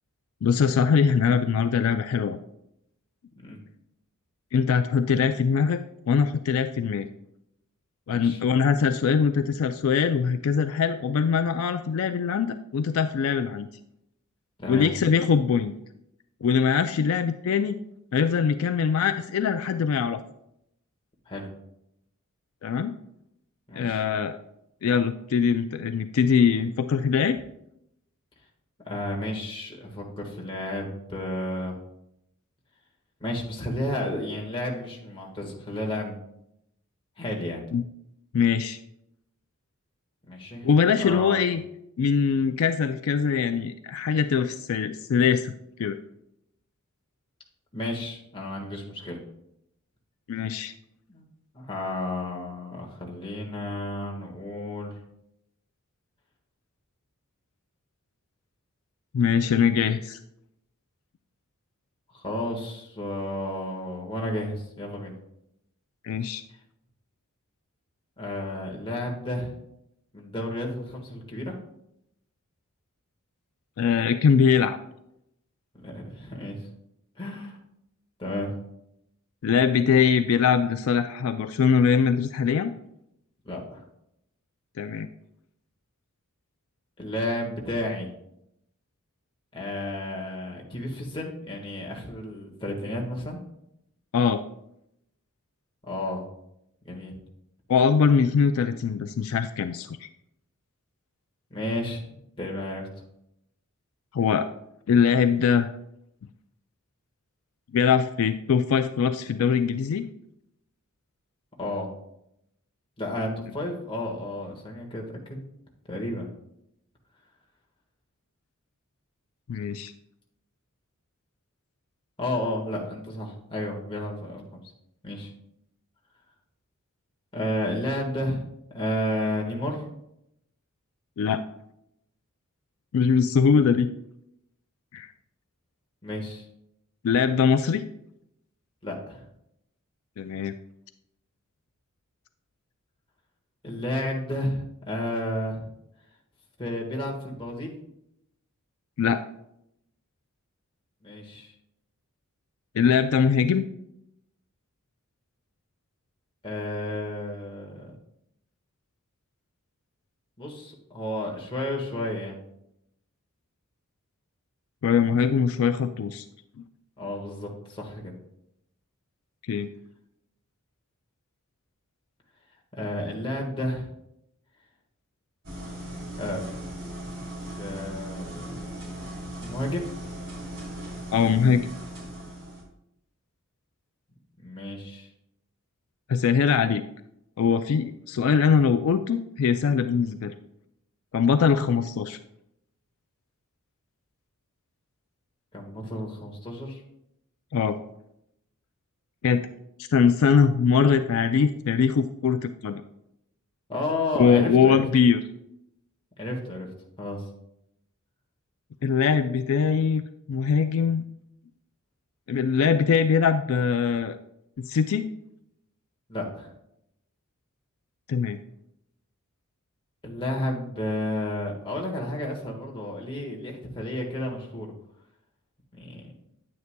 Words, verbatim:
بص يا صاحبي، هنلعب النهاردة لعبة حلوة. مم. أنت هتحط لاعب في دماغك وأنا هحط لاعب في دماغي، وأن- ماشي. وأنا هسأل سؤال وأنت تسأل سؤال وهكذا الحال، عقبال ما أنا أعرف اللاعب اللي عندك وأنت تعرف اللاعب اللي عندي، واللي يكسب تمام. ياخد بوينت، واللي ما يعرفش اللاعب التاني هيفضل مكمل معاه أسئلة لحد ما يعرفه. حلو. تمام؟ ماشي. آه. يلا ابتدي انت- نبتدي نفكر في اللاعب. آه ماشي، أفكر في لاعب. آه ماشي، بس خليها يعني لاعب مش معتزل، خليها لاعب حالي يعني. ماشي. ماشي. وبلاش اللي هو آه إيه، من كذا لكذا، يعني حاجة تبقى في الس- السلاسة كده. ماشي، أنا ما عنديش مشكلة. ماشي. آه خلينا نقول. ماشي أنا جاهز. خلاص. آه وأنا جاهز، يلا بينا. ماشي. آه اللاعب ده من الدوريات الخمسة الكبيرة. آه كان بيلعب. ماشي. تمام. اللاعب بتاعي بيلعب لصالح برشلونة وريال مدريد حاليا. لا، تمام. اللاعب بتاعي آه كبير في السن، يعني آخر الثلاثينات مثلا. اه، اه. جميل. هو أكبر من اثنين وثلاثين بس مش عارف كام الصراحة. ماشي، تقريبا عرفت. هو اللاعب ده بيلعب في توب فايف كلابس في الدوري الإنجليزي. اه. لا، توب فايف. اه اه ثانية كده اتأكد. تقريبا. ماشي. اه اه لا، انت صح، ايوه بيلعب في اول خمسة. ماشي. آه اللاعب ده آه نيمار. لا، مش بالسهولة دي. ماشي. اللاعب ده مصري. لا، تمام. اللاعب ده آه في بيلعب في البرازيل. لا، ماشي. اللاعب ده مهاجم. آه بص، هو شوية وشوية يعني. شوية مهاجم وشوية خط وسط. اه بالظبط، صح كده. اوكي. آه اللاعب ده آه في مهاجم. اه مهاجم. ماشي. هسهلها عليك. هو في سؤال أنا لو قلته هي سهلة بالنسبة له. كان بطل ال خمستاشر. كان بطل الخمستاشر. اه. كانت سنة مرت عليه في تاريخه في كرة القدم. اه، و- عرفت وهو عرفت كبير. عرفت عرفت خلاص. اللاعب بتاعي مهاجم. اللاعب بتاعي بيلعب آه، السيتي. لا، تمام. اللاعب آه، اقول لك على حاجة اسهل برضه، هو ليه ليه احتفالية كده مشهورة يعني.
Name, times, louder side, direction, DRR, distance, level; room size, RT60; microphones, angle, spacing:
voice 1, 0.4-2.4 4.5-5.8 6.1-7.1 8.1-13.7 14.7-15.7 16.4-17.8 18.1-20.2 22.6-22.9 23.8-24.4 24.8-27.4 37.7-37.8 38.3-38.8 40.6-41.6 42.0-46.0 50.3-50.7 59.1-60.2 66.0-66.4 73.8-74.8 79.4-82.7 84.8-85.1 94.1-94.4 97.7-100.1 104.1-104.5 104.9-105.7 107.7-110.1 119.5-119.9 131.2-131.4 132.9-133.9 134.9-135.1 137.0-137.8 140.2-140.5 149.0-149.2 152.8-153.6 164.8-166.2 169.5-169.7 181.1-181.7 186.1-186.8 187.4-190.3 191.1-192.2 197.5-197.8 199.2-199.5 199.8-202.8 204.2-205.2 208.8-210.0 210.3-211.0 212.3-214.2 214.6-215.1 218.1-218.4, left 6 dB, 75° left, 9 dB, 0.4 m, -22 dB
voice 2, 8.1-8.4 14.6-14.9 21.3-21.5 23.7-24.0 28.8-31.7 33.2-36.2 37.2-37.6 40.2-40.7 41.0-41.4 47.7-49.2 51.1-51.3 51.5-55.0 62.1-65.1 68.2-69.5 70.1-71.5 75.8-76.6 77.2-77.6 78.2-78.5 83.4-83.8 87.0-88.1 89.5-93.4 95.9-96.2 96.8-97.1 101.5-102.9 111.6-111.9 113.0-115.4 115.9-116.3 122.2-124.6 125.0-125.3 127.3-128.4 128.7-129.9 136.0-136.4 138.8-139.2 143.6-145.6 146.6-147.8 151.0-151.5 156.4-157.9 160.4-162.3 167.0-168.1 172.7-173.9 176.2-176.4 177.5-178.6 179.4-179.9 184.4-185.1 195.5-196.8 203.7-204.8 206.2-206.7 207.0-207.2 216.1-216.5 220.0-224.7 225.7-226.1, left 1 dB, 25° left, -1 dB, 1.5 m, -32 dB
sound 1, 175.4-182.6, equal, 60° right, 2.9 m, -38 dB
9.5 x 9.3 x 2.2 m, 0.80 s
head